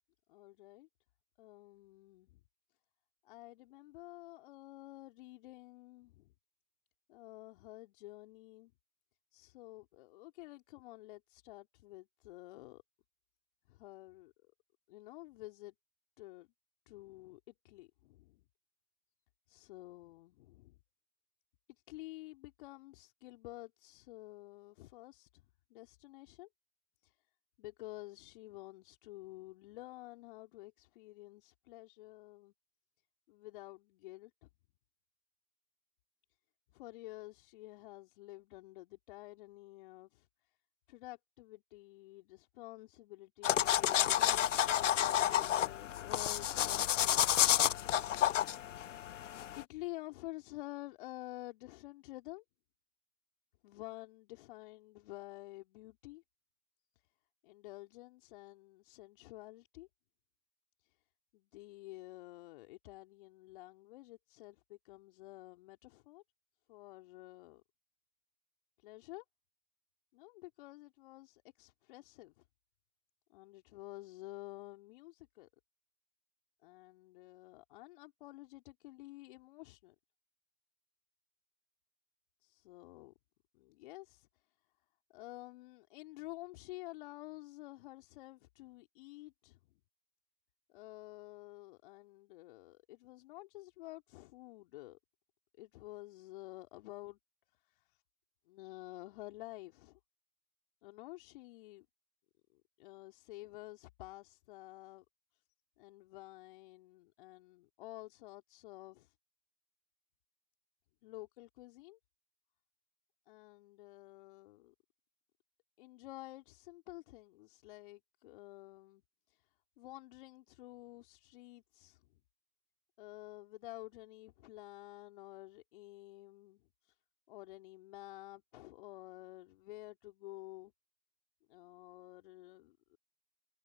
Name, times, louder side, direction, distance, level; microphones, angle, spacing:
voice 1, 0.3-0.9 1.4-2.4 3.2-6.3 7.1-8.7 9.3-12.8 13.7-14.3 14.9-15.7 16.2-16.5 16.9-18.4 19.5-20.8 21.9-26.5 27.0-27.2 27.6-32.5 33.3-34.5 36.7-40.3 40.9-48.0 49.6-52.4 53.6-56.2 57.4-59.9 60.8-61.0 61.3-66.2 66.7-67.6 68.8-69.2 70.1-72.4 73.3-75.5 76.6-79.9 82.4-83.1 83.5-84.3 85.1-89.6 90.7-95.0 95.6-97.2 97.5-98.0 98.5-100.0 100.8-101.8 102.5-105.0 105.8-109.1 111.0-112.0 113.3-114.7 115.8-119.0 119.3-119.5 119.8-122.1 123.0-126.9 127.3-130.7 131.5-133.0, left 19 dB, 40° left, 3.1 m, -51 dB
sound 1, 43.4-49.6, left 11 dB, 65° left, 0.8 m, -30 dB
hypercardioid pair, 135°, 39 cm